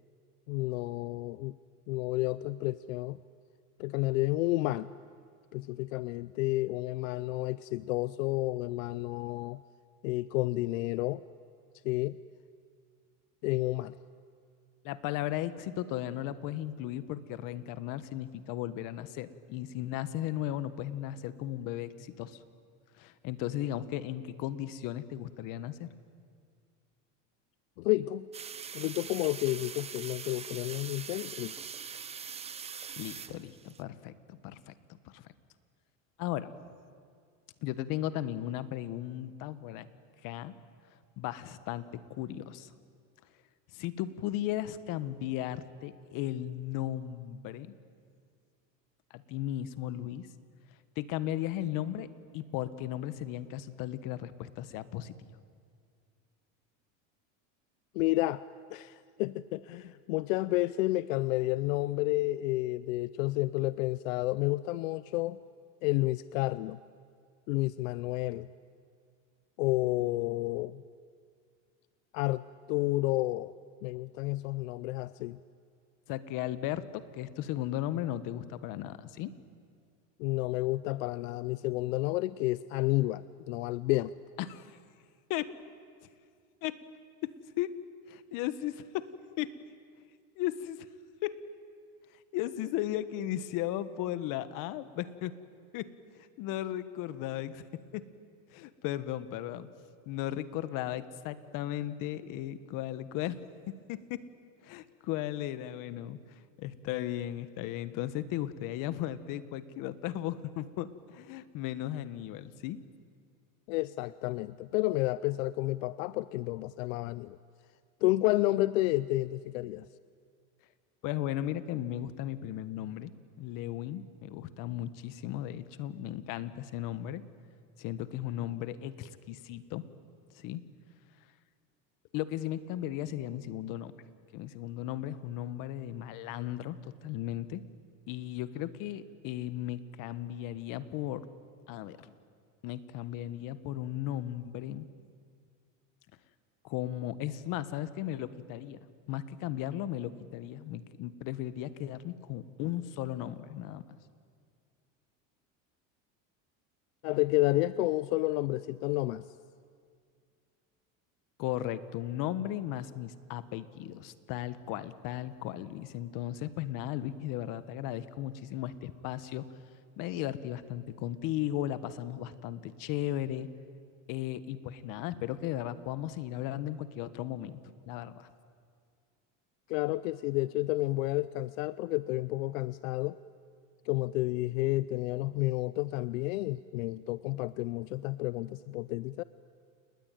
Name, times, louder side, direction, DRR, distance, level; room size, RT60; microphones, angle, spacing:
voice 1, 0.5-1.6 1.9-3.2 3.8-4.9 5.5-9.6 10.0-11.2 11.8-12.2 13.4-13.9 27.8-28.3 28.7-31.5 57.9-58.4 58.7-65.4 65.8-66.8 67.5-68.5 69.6-70.8 72.1-73.5 73.8-75.4 80.2-84.1 113.7-117.4 118.0-119.9 157.0-159.2 179.7-183.1 183.9-189.2, left 18 dB, 85° left, 16 dB, 0.7 m, -30 dB
voice 2, 14.8-22.4 23.0-25.9 33.0-34.7 35.0-35.3 36.2-36.5 37.6-39.9 40.2-40.5 41.2-42.7 43.7-47.7 49.1-50.3 51.0-52.1 52.3-55.3 76.1-79.3 84.4-84.8 85.3-85.5 86.6-86.8 87.2-87.3 87.6-87.7 88.1-89.1 89.4-89.6 90.4-90.9 91.2-91.4 92.3-95.3 95.7-95.9 96.2-97.6 97.9-98.1 98.5-99.7 100.1-103.4 103.9-104.2 104.6-106.2 106.6-112.8 121.0-123.1 123.4-127.2 127.8-129.9 130.3-130.6 132.1-133.9 134.3-137.6 138.1-141.2 141.7-142.1 142.6-144.9 146.6-148.8 149.1-153.8 161.4-169.4 170.0-173.5 174.1-177.6 177.9-178.3, left 13 dB, 55° left, 13 dB, 1.5 m, -36 dB
sound 1, 28.3-33.8, right 7 dB, 15° right, 0.7 m, -43 dB
29.5 x 20.0 x 9.2 m, 2.2 s
supercardioid pair, 140°, 38 cm